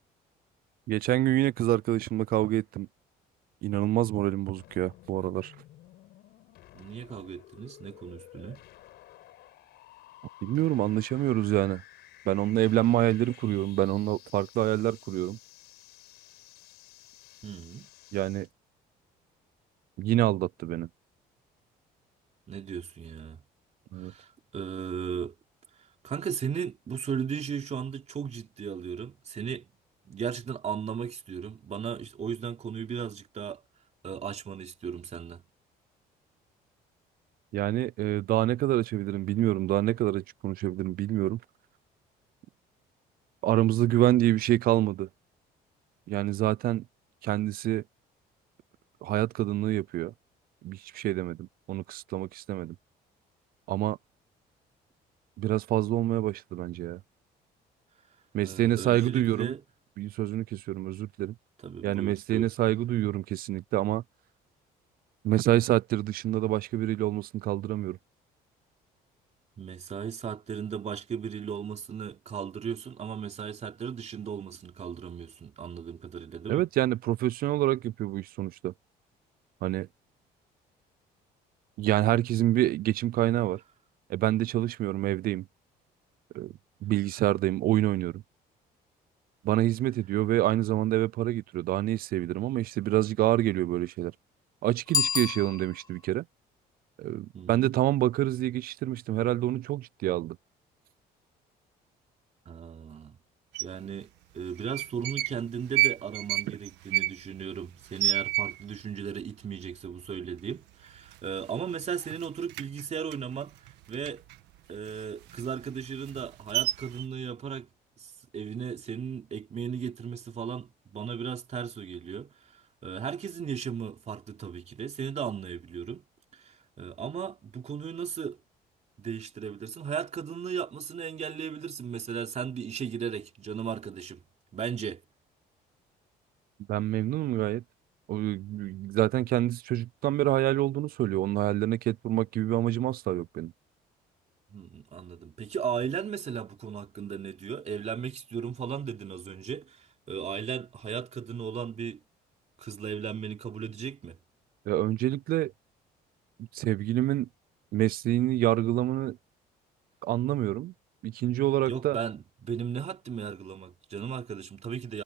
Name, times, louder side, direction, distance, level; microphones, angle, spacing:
voice 1, 0.9-2.9 3.6-5.5 10.4-11.8 12.3-15.4 18.1-18.5 20.0-20.9 23.9-24.1 37.5-41.4 43.4-45.1 46.1-46.8 47.2-47.8 49.0-50.1 50.6-52.8 53.7-54.0 55.4-57.0 58.3-59.5 60.0-61.3 61.8-64.0 65.2-68.0 76.5-78.7 79.6-79.9 81.8-83.6 84.1-85.4 86.3-86.5 86.8-88.2 89.4-94.1 94.6-96.2 97.0-100.4 136.7-137.6 138.1-143.5 154.7-155.5 156.4-157.3 157.7-159.2 160.0-160.7 161.0-162.0, right 14 dB, 60° right, 0.4 m, -27 dB
sound 1, 4.5-18.5, left 15 dB, 80° left, 5.4 m, -53 dB
voice 2, 6.7-8.6 17.4-17.9 22.5-23.4 24.0-25.3 26.0-29.7 30.0-33.6 34.0-35.4 58.4-59.6 61.6-62.5 69.6-76.6 97.3-97.8 102.5-103.2 103.6-114.2 114.7-117.7 118.0-126.0 126.3-128.4 129.0-134.2 134.5-135.0 144.5-152.0 152.6-154.2 161.7-165.0, right 7 dB, 40° right, 3.5 m, -36 dB
Bicycle bell, 94.9-96.1, left 5 dB, 20° left, 1.0 m, -30 dB
sound 2, 103.5-103.7 104.6-105.4 105.7-108.9 109.2-109.3 109.6-110.1 110.5-110.6 111.0-111.7 112.0-114.4 114.8-117.0, right 16 dB, 90° right, 1.6 m, -30 dB
cardioid pair, 110°, 17 cm